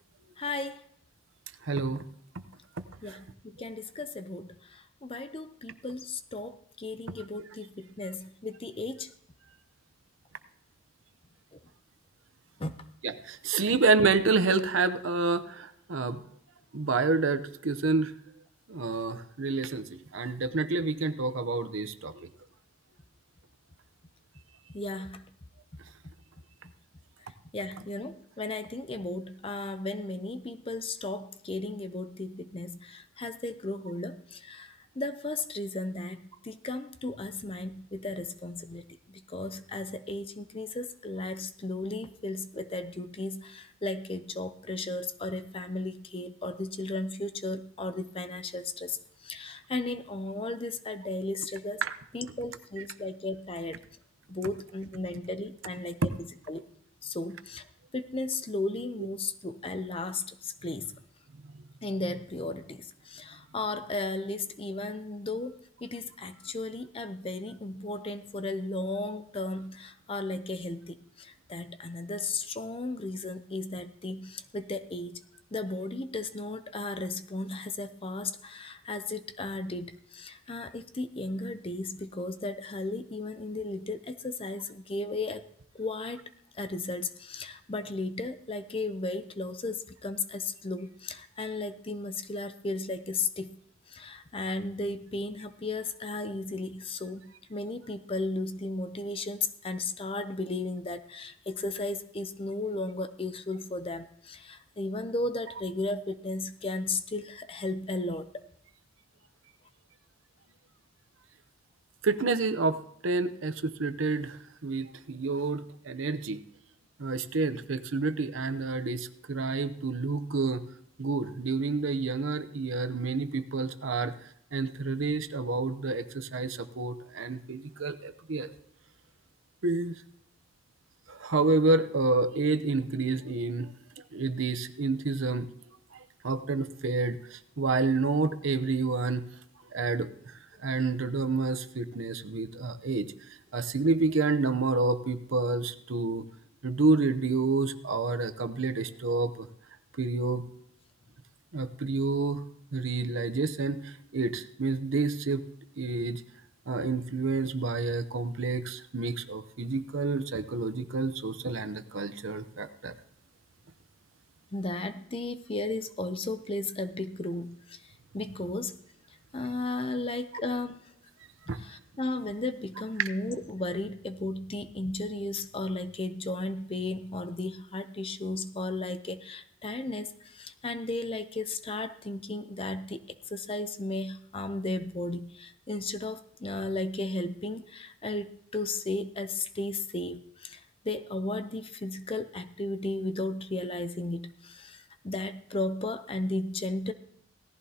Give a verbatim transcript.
Hi. Hello. Yeah, we can discuss about why do people stop caring about the fitness with the age? Yeah. Sleep and mental health have a, a biodigestion uh, relationship, and definitely we can talk about this topic. Yeah, yeah, you know, when I think about uh, when many people stop caring about the fitness as they grow older, the first reason that they come to us mind with a responsibility because as the age increases, life slowly fills with the duties like a job pressures or a family care or the children future or the financial stress. And in all these uh, daily struggles, people feels like a tired, both mentally and like a physically. So fitness slowly moves to a last place in their priorities or a list, even though it is actually a very important for a long term or like a healthy. That another strong reason is that the with the age the body does not uh, respond as a fast as it uh, did uh, if the younger days, because that early even in the little exercise gave a, a quite a results, but later like a weight losses becomes a slow and like the muscular feels like a stiff and the pain appears uh, easily. So many people lose the motivations and start believing that exercise is no longer useful for them, even though that regular fitness can still help a lot. Fitness is often associated with youth, energy, uh, strength, flexibility, and are described to look uh, good. During the younger year, many people are enthused about the exercise support and physical appearance. However, uh, age increase in this enthusiasm often fade, while not everyone ad- endorses fitness with uh, age. A significant number of people to do reduce or complete stop period uh, prioritization. It means this shift is uh, influenced by a complex mix of physical, psychological, social, and the cultural factor. That the fear is also plays a big role because uh, like uh, uh, when they become more worried about the injuries or like a joint pain or the heart issues or like a tiredness, and they like a start thinking that the exercise may harm their body instead of uh, like a helping uh, to say uh, stay safe. They avoid the physical activity without realizing it that proper and the gentle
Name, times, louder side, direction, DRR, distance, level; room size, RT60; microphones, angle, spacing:
voice 1, 0.4-0.8 3.0-9.1 12.6-12.8 24.7-25.2 27.5-49.0 49.2-51.8 52.1-53.8 54.3-56.0 56.5-56.7 57.0-57.6 57.9-60.9 61.8-75.2 75.5-85.5 85.8-86.3 86.6-93.6 93.9-108.3 164.5-167.8 168.1-168.8 169.3-170.8 171.6-183.0 183.3-190.6 190.8-196.9, left 2 dB, 30° left, 11 dB, 0.6 m, -35 dB
voice 2, 1.6-2.0 2.8-3.2 13.0-16.2 16.7-18.1 18.7-22.3 51.8-52.0 56.0-56.1 112.0-116.4 117.0-120.6 121.0-124.1 124.5-128.5 129.6-129.9 131.1-133.7 134.1-135.5 136.2-139.3 139.7-140.1 140.6-143.1 143.5-146.3 146.6-149.5 150.0-150.4 151.5-152.4 152.7-155.4 155.8-156.2 156.7-162.9 171.5-171.6 173.0-173.1, right 3 dB, 85° right, 12 dB, 0.8 m, -29 dB
17.5 x 14.0 x 2.9 m, 0.70 s
head